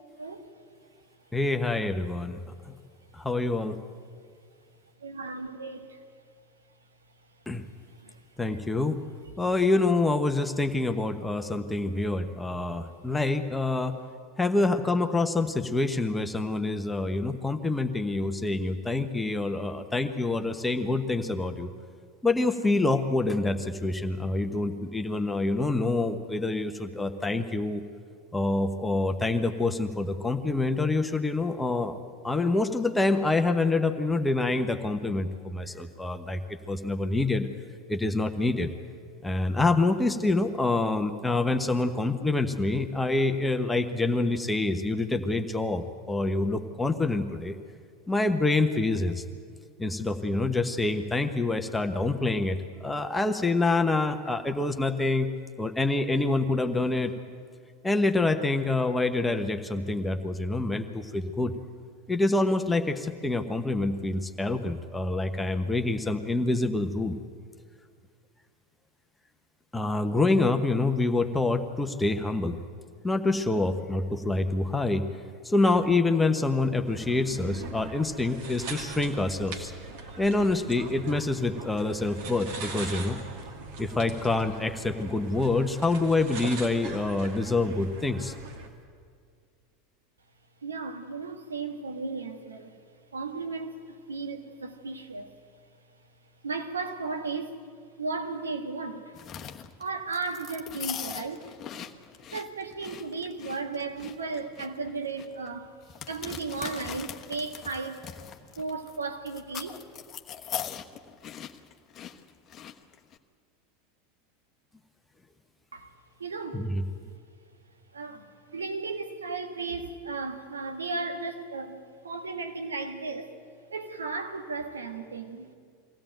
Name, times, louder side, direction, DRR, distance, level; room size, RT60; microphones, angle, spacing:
voice 1, 0.2-0.5 5.0-5.9 8.0-8.2 8.5-8.6 90.6-92.7 93.1-95.3 96.4-97.6 98.0-99.1 99.8-101.5 102.3-105.7 106.1-108.0 108.6-109.8 115.7-115.9 116.2-116.7 117.9-123.3 123.7-125.5, right 4 dB, 80° right, 6 dB, 1.7 m, -35 dB
voice 2, 1.3-2.4 3.1-3.8 7.5-7.7 8.4-9.0 9.4-14.0 14.4-21.7 22.2-27.8 28.3-32.0 32.2-37.5 37.9-38.7 39.2-47.6 48.1-49.2 49.8-55.3 55.6-57.1 57.8-61.5 62.1-67.2 69.7-72.6 73.0-75.1 75.4-79.7 80.2-83.2 83.8-88.3 116.5-116.8, left 2 dB, 10° left, 6 dB, 1.2 m, -26 dB
sound 1, 76.9-88.7, right 3 dB, 60° right, 2.6 m, -41 dB
sound 2, 99.1-113.2, left 9 dB, 35° left, 1.2 m, -41 dB
23.0 x 16.5 x 9.1 m, 2.1 s
figure-of-eight pair, 85°, 0 cm